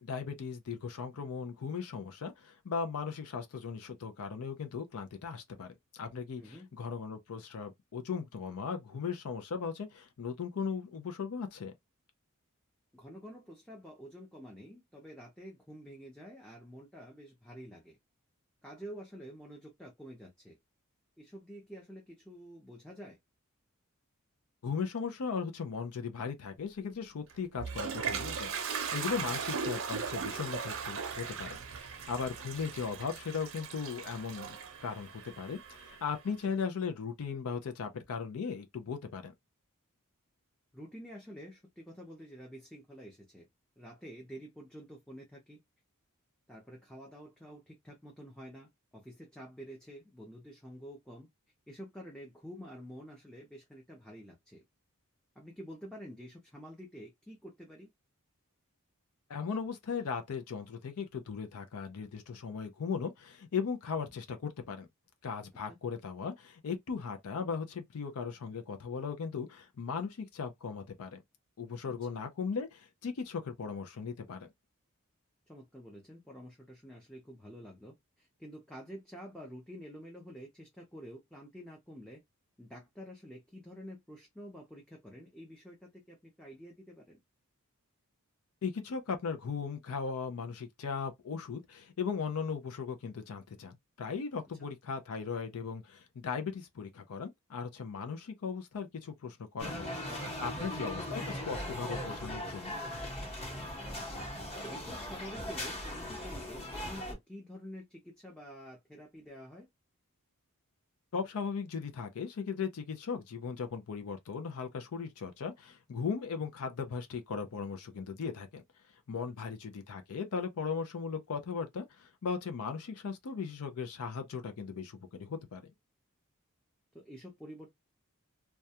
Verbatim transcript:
Diabetes, দীর্ঘ সংক্রমণ, ঘুমের সমস্যা বা মানসিক স্বাস্থ্যজনিত কারণেও কিন্তু ক্লান্তিটা আসতে পারে। আপনার কি হুম। ঘন ঘন প্রস্রাব, ওজন কমা, ঘুমের সমস্যা বা হচ্ছে নতুন কোনো উপসর্গ আছে? ঘন, ঘন প্রস্রাব বা ওজন কমা নেই। তবে রাতে ঘুম ভেঙে যায় আর মনটা বেশ ভারী লাগে। কাজেও আসলে মনোযোগটা কমে যাচ্ছে। এসব দিয়ে কি আসলে কিছু বোঝা যায়? ঘুমের সমস্যা আর হচ্ছে মন যদি ভারী থাকে সেক্ষেত্রে সত্যিই কাজ করাটা কমিয়ে যায়। এগুলো মানসিক চাপ বা হচ্ছে বিষণ্ণতার কি হতে পারে। আবার ঘুমের যে অভাব সেটাও কিন্তু এমন কারণ হতে পারে। আপনি চাইলে আসলে রুটিন বা হচ্ছে চাপের কারণ নিয়ে একটু বলতে পারেন। রুটিনে আসলে সত্যি কথা বলতে যেটা বিশৃঙ্খলা এসেছে। রাতে দেরি পর্যন্ত ফোনে থাকি। তারপরে খাওয়া-দাওয়াটাও ঠিকঠাক মতন হয় না। অফিসের চাপ বেড়েছে, বন্ধুদের সঙ্গও কম। এসব কারণে ঘুম আর মন আসলে বেশ খানিকটা ভারী লাগছে। আপনি কি বলতে পারেন যে এসব সামাল দিতে কি করতে পারি? এমন অবস্থায় রাতের যন্ত্র থেকে একটু দূরে থাকা, নির্দিষ্ট সময়ে ঘুমানো এবং খাওয়ার চেষ্টা করতে পারেন। কাজ ভাগ আচ্ছা। করে দেওয়া, একটু হাঁটা বা হচ্ছে প্রিয় কারো সঙ্গে কথা বলাও কিন্তু মানসিক চাপ কমাতে পারে। উপসর্গ আচ্ছা, না কমলে চিকিৎসকের পরামর্শ নিতে পারেন। চমৎকার বলেছেন। পরামর্শটা শুনে আসলেই খুব ভালো লাগলো। কিন্তু কাজের চাপ বা রুটিন এলোমেলো হলে চেষ্টা করেও ক্লান্তি না কমলে ডাক্তার আসলে কি ধরনের প্রশ্ন বা পরীক্ষা করেন এই বিষয়টাতে কি আপনি একটু আইডিয়া দিতে পারেন? চিকিৎসক আপনার ঘুম, খাওয়া, মানসিক চাপ, ওষুধ এবং অন্যান্য উপসর্গ কিন্তু জানতে চান। প্রায়ই রক্ত আচ্ছা। পরীক্ষা, থাইরয়েড এবং ডায়াবেটিস পরীক্ষা করান। আর হচ্ছে মানসিক অবস্থার কিছু প্রশ্ন করা হয়। আপনার কি অবস্থা এটা স্পষ্টভাবে বোঝানোর জন্য। এসব স্বাভাবিক হলে ক্লান্তি কমাতে সাধারণত কি ধরনের চিকিৎসা বা থেরাপি দেওয়া হয়? সব স্বাভাবিক যদি থাকে সেক্ষেত্রে চিকিৎসক জীবনযাপন পরিবর্তন, হালকা শরীর চর্চা, ঘুম এবং খাদ্যাভ্যাস ঠিক করার পরামর্শ কিন্তু দিয়ে থাকেন। মন ভারী যদি থাকে তাহলে পরামর্শমূলক কথাবার্তা বা হচ্ছে মানসিক স্বাস্থ্য বিশেষজ্ঞের সাহায্যটা কিন্তু বেশ উপকারী হতে পারে। তো এসব পরিবর্তন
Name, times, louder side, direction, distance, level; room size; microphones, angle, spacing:
voice 1, 0.0-11.7 24.6-34.6 34.8-39.3 59.3-64.9 65.2-71.2 71.6-74.5 88.6-99.9 100.2-102.8 111.1-118.6 119.1-125.7, left 5 dB, 70° left, 0.4 m, -38 dB
voice 2, 6.4-6.7 12.9-18.0 18.6-20.6 21.2-23.2 29.2-29.4 36.5-36.6 40.7-43.5 43.8-45.6 46.5-51.3 51.7-54.6 55.4-57.9 71.8-71.9 75.5-82.2 82.6-87.2 94.6-94.7 100.6-100.8 103.9-104.3 104.6-109.7 119.4-119.5 126.9-127.7, equal, 5° left, 0.5 m, -49 dB
Toilet flush, 27.3-36.2, right 6 dB, 60° right, 0.5 m, -38 dB
sound 1, 99.6-107.1, left 1 dB, 25° left, 0.9 m, -39 dB
2.2 x 2.2 x 2.7 m
head